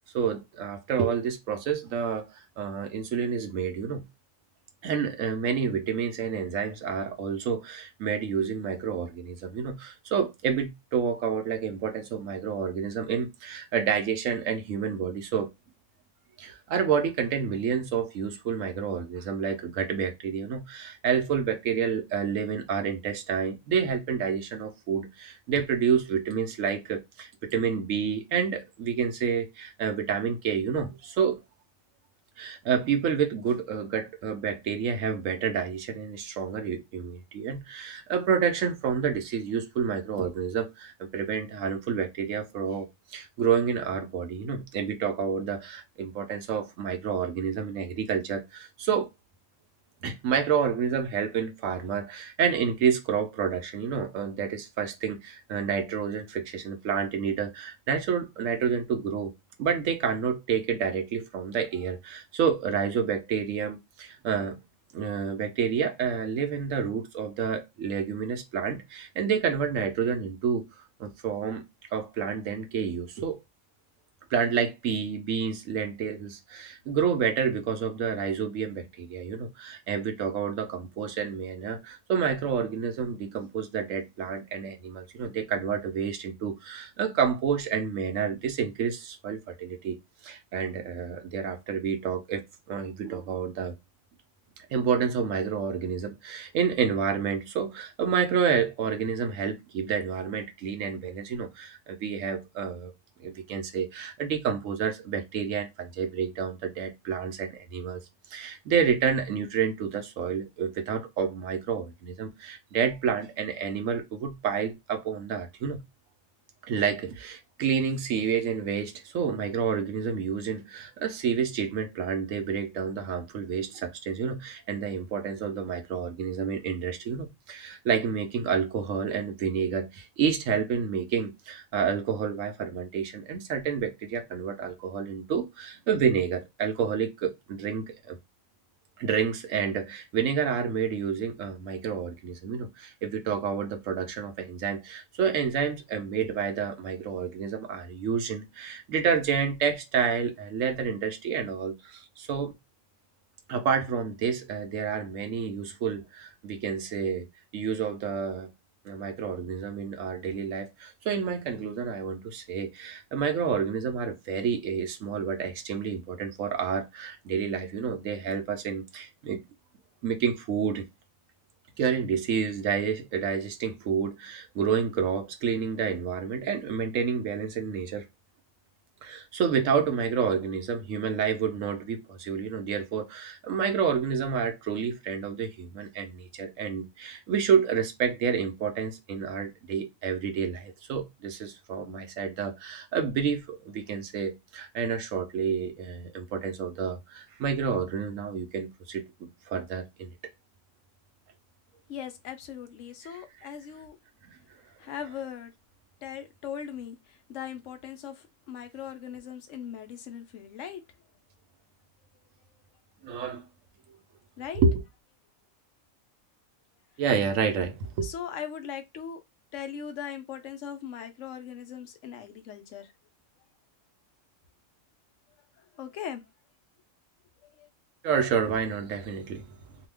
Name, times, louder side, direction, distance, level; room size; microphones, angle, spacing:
voice 1, 0.1-4.0 4.8-15.5 16.4-31.4 32.4-49.1 50.0-59.3 59.6-64.6 64.9-70.7 71.0-71.6 71.9-73.4 74.3-90.0 90.2-92.4 92.7-93.7 94.7-102.9 103.2-108.0 108.3-115.8 116.7-138.2 139.0-152.5 153.5-157.3 157.5-158.5 158.8-169.4 170.0-170.9 171.8-178.0 179.0-200.1 213.0-213.4 214.6-214.8 217.0-218.1 228.0-229.5, right 7 dB, 80° right, 1.0 m, -29 dB
voice 2, 201.9-204.0 204.8-205.5 206.0-210.8 214.4-214.6 218.0-219.2 219.5-222.9 225.6-226.2 227.5-227.7, left 8 dB, 75° left, 0.9 m, -39 dB
2.8 x 2.2 x 3.3 m
omnidirectional pair, 1.4 m